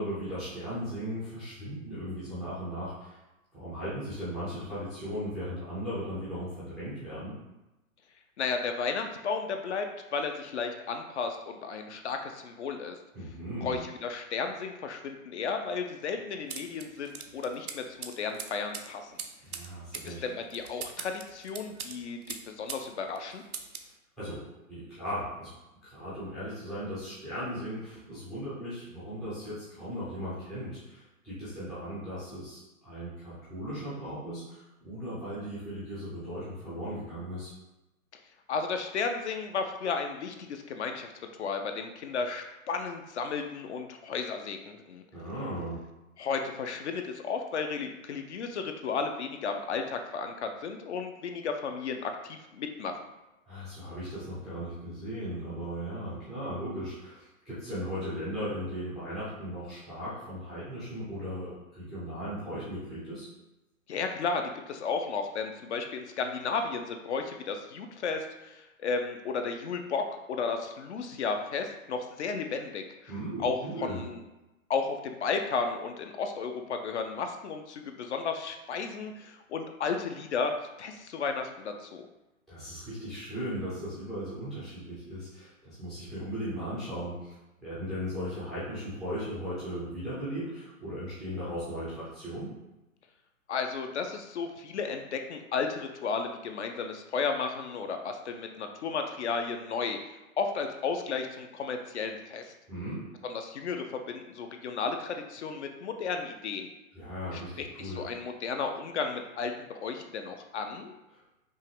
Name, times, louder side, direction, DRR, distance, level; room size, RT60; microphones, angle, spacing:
voice 1, 0.0-3.2 3.5-7.3 13.1-13.8 19.4-20.2 23.8-23.9 24.2-24.4 24.7-25.5 25.8-37.5 45.1-45.8 53.4-63.3 73.1-74.0 82.5-87.3 87.6-92.5 102.7-103.0 106.9-108.0 111.1-111.2, equal, ahead, -14 dB, 0.4 m, -37 dB
voice 2, 8.4-13.0 13.6-19.1 20.0-23.4 38.5-41.1 41.4-45.0 46.2-52.9 63.9-72.8 73.4-74.2 74.7-80.5 80.8-82.1 93.5-100.0 100.4-102.5 103.2-106.7 107.3-110.9, left 5 dB, 55° left, 5 dB, 0.6 m, -33 dB
sound 1, 16.5-22.9 23.1-23.9, right 6 dB, 85° right, 0.7 m, -42 dB
5.3 x 2.5 x 3.5 m, 0.98 s
hypercardioid pair, 130°, 42 cm